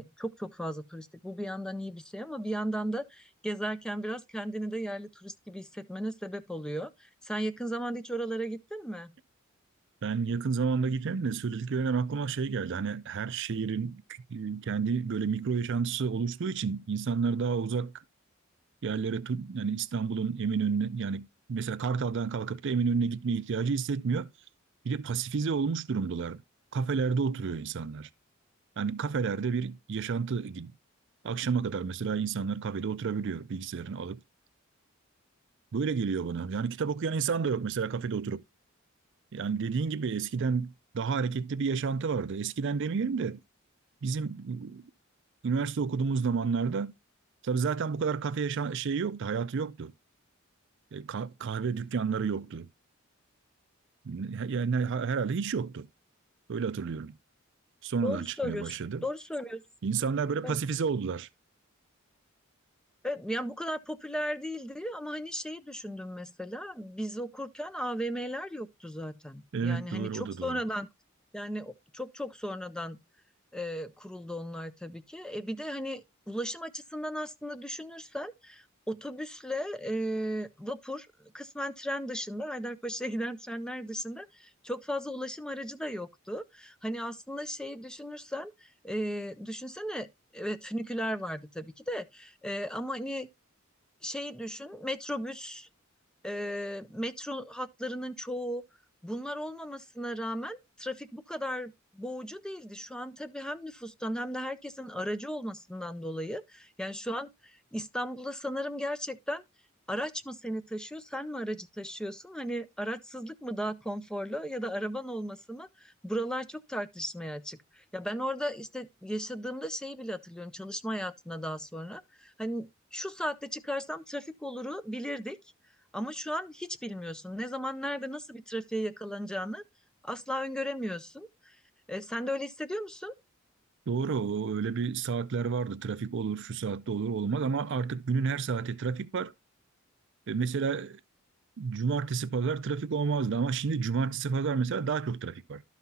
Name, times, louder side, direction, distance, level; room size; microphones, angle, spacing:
voice 1, 0.0-9.2 58.0-59.6 60.4-60.6 63.0-70.9 71.3-73.0 73.5-81.1 81.3-90.1 90.3-93.3 94.0-95.7 96.2-98.6 99.0-109.4 109.9-125.4 125.9-129.6 130.0-131.5 131.9-133.1, equal, 5° left, 0.5 m, -36 dB
voice 2, 10.0-17.9 18.8-24.3 24.8-26.4 26.7-28.1 28.8-30.7 31.2-34.2 35.7-38.4 39.3-43.4 44.0-44.9 45.4-46.9 47.4-49.9 50.9-52.7 54.0-55.9 56.5-57.2 57.8-59.0 59.8-61.3 69.5-70.6 133.9-139.3 140.3-141.0 141.6-145.6, right 5 dB, 60° right, 0.5 m, -30 dB
12.0 x 5.7 x 2.8 m
head